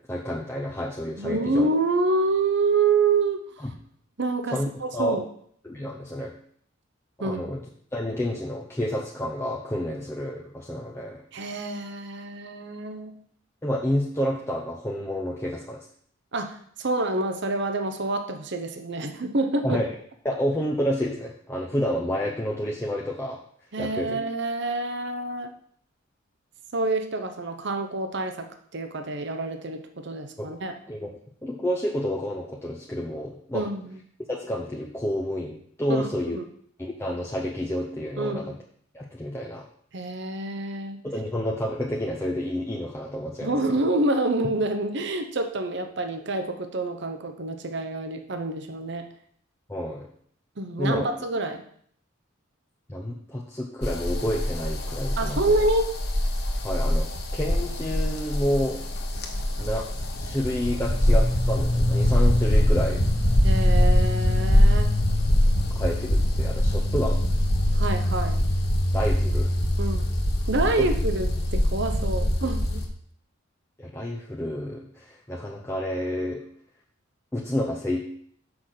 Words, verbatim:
在艦隊の、はい、そういう射撃場のなんかそう海なんですね。あの、うん、実際に現地の警察官が訓練する場所なので、へで、まあ、インストラクターが本物の警察官です。あ、そうなの、まあ、それはでもそうあってほしいですよね。はい。いや、本当らしいですね。あの、普段は麻薬の取り締まりとかやってるという。へえ、そういう人がその観光対策っていうかでやられてるってことですかね。詳しいことは分からなかったですけども、まあ、うん、警察官っていう公務員うと、そういんうインターの射撃場っていううのをなんかん。やってるみたいな。へえ。ちょっと日本の感覚的にはそれでいい、いいのかなと思っちゃいますけど。まあ、なんちょっとやっぱり外国との感覚の違いがあり、あるんでしょうね。はうん、い。で何も、発ぐらい何発くらいも覚えてないくらいあ、かそんな。なにはい、あの、拳銃もな種類が違ったんですよ。に、さん種類くらいへえ。変えてるって、あの、ショットガン、はいはライフル。い。うん。ライフルって怖そう。いや、ライフル、なかなかあれ、撃つのが精一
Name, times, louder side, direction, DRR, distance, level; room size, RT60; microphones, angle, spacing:
voice 1, 0.1-1.7 3.6-3.7 4.5-5.2 5.6-6.3 7.2-7.6 7.9-11.2 13.6-15.9 19.6-19.9 20.2-23.4 23.8-24.2 30.4-30.5 30.9-31.1 31.4-33.6 34.3-36.4 36.8-38.6 38.9-39.6 41.0-43.8 49.7-50.1 50.8-51.1 52.9-55.4 56.6-58.8 59.6-59.9 60.2-63.1 65.7-67.2 68.9-69.5 70.8-70.9 73.8-76.5 77.3-78.0, equal, 10° left, -2 dB, 0.7 m, -29 dB
voice 2, 1.2-3.7 4.2-5.2 7.2-7.4 11.3-13.1 16.3-19.8 23.7-25.5 26.7-30.8 33.5-34.0 35.9-36.1 36.3-36.4 38.2-38.5 39.9-41.0 43.4-49.1 50.6-51.6 55.2-55.9 63.4-64.9 67.7-68.4 69.8-70.1 70.5-72.8, right 2 dB, 60° right, 6 dB, 0.9 m, -27 dB
sound 1, 53.8-72.9, left 1 dB, 55° left, 1.2 m, -23 dB
6.1 x 5.9 x 6.6 m, 0.62 s
head